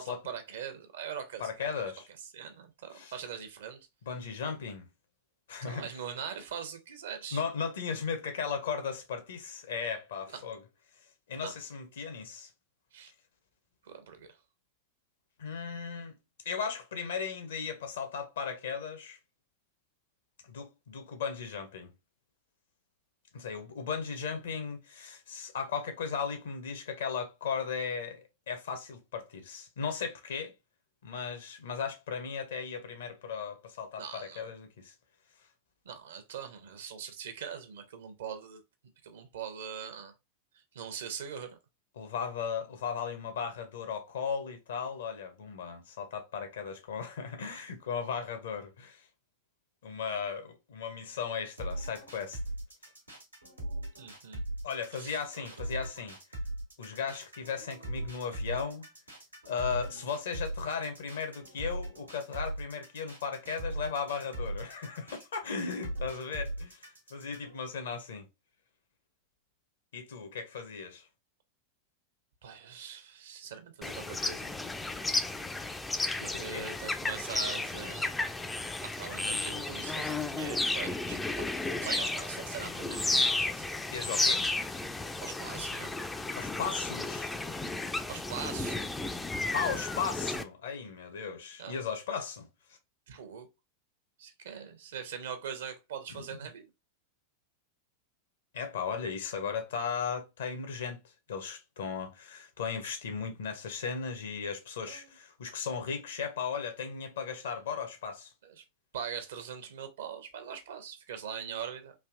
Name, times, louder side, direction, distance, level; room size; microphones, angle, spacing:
voice 1, 0.0-1.5 2.3-3.8 5.6-7.4 10.3-10.4 11.4-11.5 12.9-13.1 13.8-14.4 34.0-34.5 35.8-38.6 39.0-40.1 40.7-41.6 54.0-54.4 54.9-55.5 59.7-60.0 72.4-74.6 76.3-78.1 78.8-81.4 81.7-83.6 85.2-86.0 88.1-88.9 91.6-91.9 93.1-93.5 94.2-96.7 104.9-105.2 108.4-108.6 108.9-111.9, right 7 dB, 60° right, 0.7 m, -42 dB
voice 2, 1.4-2.1 2.9-3.1 4.1-4.9 5.5-5.9 7.3-10.6 11.3-12.5 15.4-16.1 16.4-19.2 20.5-21.9 23.3-30.5 31.0-34.9 42.0-49.0 49.8-52.4 54.6-56.2 56.8-58.8 59.4-66.8 67.1-68.3 69.9-71.1 76.2-76.7 83.9-84.5 86.4-87.3 89.5-92.5 96.1-96.4 98.5-101.0 101.3-108.3, left 6 dB, 60° left, 0.7 m, -36 dB
sound 1, 51.6-67.6, right 1 dB, 85° right, 1.1 m, -39 dB
sound 2, 73.8-90.4, left 2 dB, 10° left, 0.3 m, -33 dB
3.4 x 2.5 x 2.4 m
figure-of-eight pair, 90°, 0 cm